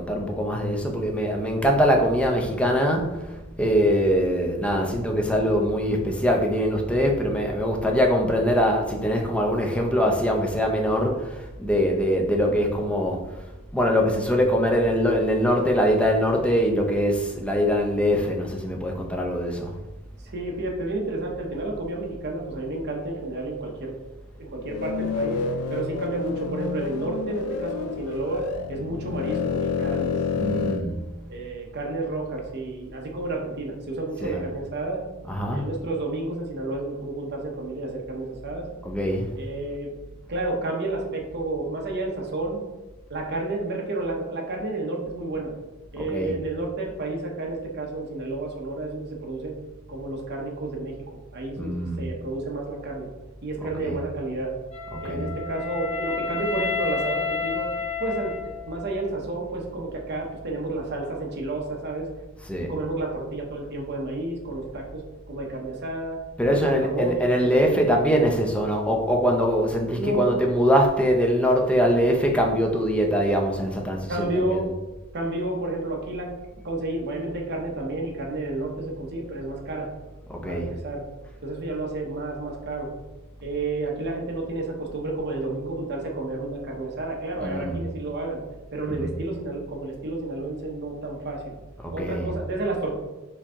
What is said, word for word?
contar un poco más de eso porque me, me encanta la comida mexicana. Eh, nada, siento que es algo muy especial que tienen ustedes, pero me, me gustaría comprender a, si tenés como algún ejemplo así, aunque sea menor, de, de, de lo que es como, bueno, lo que se suele comer en el, en el norte, la dieta del norte, y lo que es la dieta en el D F. No sé si me puedes contar algo de eso. Sí, fíjate, bien interesante. Al final la comida mexicana, pues a mí me encanta en general en cualquier, en cualquier parte del país, pero sí cambia mucho. Por ejemplo, en el norte, en este caso en Sinaloa, es mucho marisco y carnes, eh, carnes rojas, y así como en Argentina, se usa mucho sí. la carne asada. Ajá. En nuestros domingos en Sinaloa es muy juntarse en familia y hacer carnes asadas. Okay. Eh, claro, cambia el aspecto, más allá del sazón, la carne, me refiero, la, la carne del norte es muy buena. Okay. Eh, en el norte del país, acá en este caso en Sinaloa, Sonora, es donde se producen como los cárnicos de México. Ahí es donde mm. se produce más la carne y es carne okay. de buena calidad. Okay. En este caso, lo que cambia, por ejemplo, el asado argentino, pues al, más allá del sazón, pues como que acá pues, tenemos las salsas enchilosas, ¿sabes? Sí. Comemos la tortilla todo el tiempo de maíz, con los tacos como de carne asada. Pero eso en el, en, en el D F también es eso, ¿no? O, o cuando sentís que cuando te mudaste del norte al D F cambió tu dieta, digamos, en esa transición. Cambió. Cambio, por ejemplo, aquí la conseguir, obviamente hay carne también y carne del norte se consigue, pero es más cara. Ok. Entonces eso ya lo hace más, más caro. Eh, aquí la gente no tiene esa costumbre como el domingo juntarse a comer una carne asada, claro, uh-huh. habrá quienes sí lo hagan, pero en el estilo, como el estilo sinaloense no tan fácil. Okay. Otra cosa, desde las tortillas.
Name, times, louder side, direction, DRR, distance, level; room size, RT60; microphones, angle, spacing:
voice 1, 0.0-13.2 13.7-19.8 30.4-31.1 34.2-34.4 35.3-35.6 38.8-39.3 46.0-46.4 51.6-52.1 53.6-54.0 54.9-55.4 62.4-62.7 66.4-74.7 80.3-80.7 87.4-87.9 88.9-89.1 91.8-92.4, equal, 5° left, 1 dB, 0.5 m, -23 dB
voice 2, 20.2-24.0 24.4-25.4 25.7-28.4 28.7-30.1 31.3-35.0 35.5-38.7 39.4-39.9 40.3-42.6 43.1-45.5 45.9-49.6 49.9-51.0 51.3-53.1 53.4-54.5 55.0-57.7 58.0-62.1 62.7-66.2 66.5-67.5 69.8-70.3 74.1-74.7 75.1-76.3 76.6-79.9 80.5-81.0 81.4-82.9 83.4-88.4 88.7-91.4 91.9-92.9, right 2 dB, 50° right, 0 dB, 0.8 m, -31 dB
sound 1, 24.6-30.8, left 6 dB, 85° left, 0.3 m, -29 dB
Wind instrument woodwind instrument, 54.7-58.9, left 5 dB, 30° left, 0.8 m, -30 dB
4.5 x 2.7 x 3.6 m, 1.1 s
head